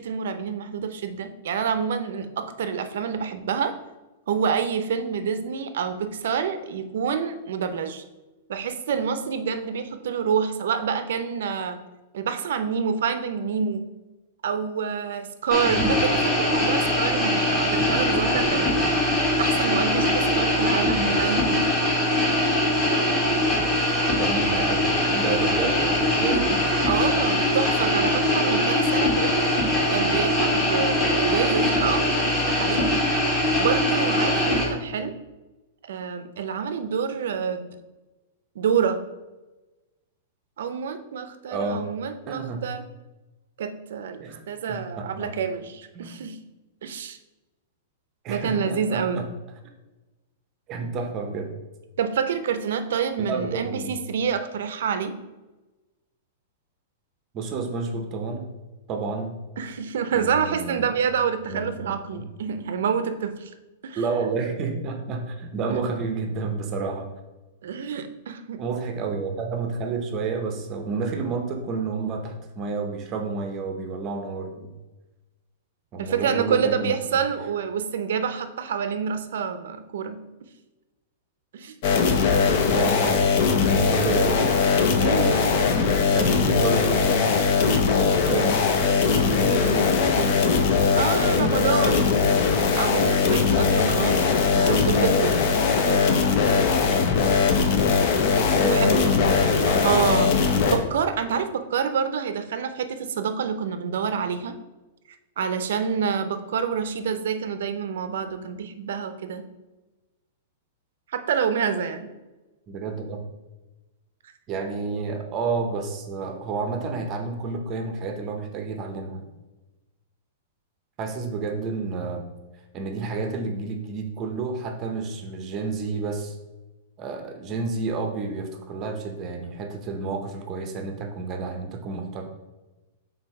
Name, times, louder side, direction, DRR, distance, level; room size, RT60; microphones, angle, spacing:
voice 1, 0.0-3.7 4.3-8.0 8.5-11.8 12.1-13.8 14.4-19.0 19.4-21.8 26.8-29.5 29.9-32.1 32.4-33.0 33.3-35.2 35.8-37.8 38.6-39.0 40.6-42.8 43.6-46.4 46.8-47.2 48.3-49.2 52.0-55.2 59.6-63.5 63.8-64.0 65.7-65.9 67.6-68.6 76.0-80.5 81.5-81.7 85.0-85.8 90.9-92.2 92.8-95.4 95.8-96.0 98.7-99.0 99.8-100.4 100.7-104.6 105.4-109.4 111.1-112.1, right 7 dB, 70° right, 9 dB, 0.6 m, -27 dB
sound 1, 15.5-34.6, left 1 dB, 15° left, 1.3 m, -22 dB
voice 2, 24.2-26.6 41.5-41.8 42.3-42.6 44.2-44.4 44.7-45.3 45.9-46.2 48.2-49.3 50.7-51.5 53.3-54.0 57.3-58.5 58.9-59.4 60.1-60.8 61.5-62.2 64.0-67.1 68.6-74.7 75.9-77.0 82.7-84.5 86.1-87.5 88.3-90.4 94.5-94.9 98.5-99.2 99.6-100.1 112.7-113.2 114.5-119.3 121.0-122.2 122.7-126.3 127.0-132.2, right 4 dB, 25° right, 4 dB, 0.7 m, -30 dB
sound 2, 81.8-100.8, left 5 dB, 40° left, 0.6 m, -20 dB
4.5 x 3.9 x 5.3 m, 1.1 s
supercardioid pair, 175°, 0 cm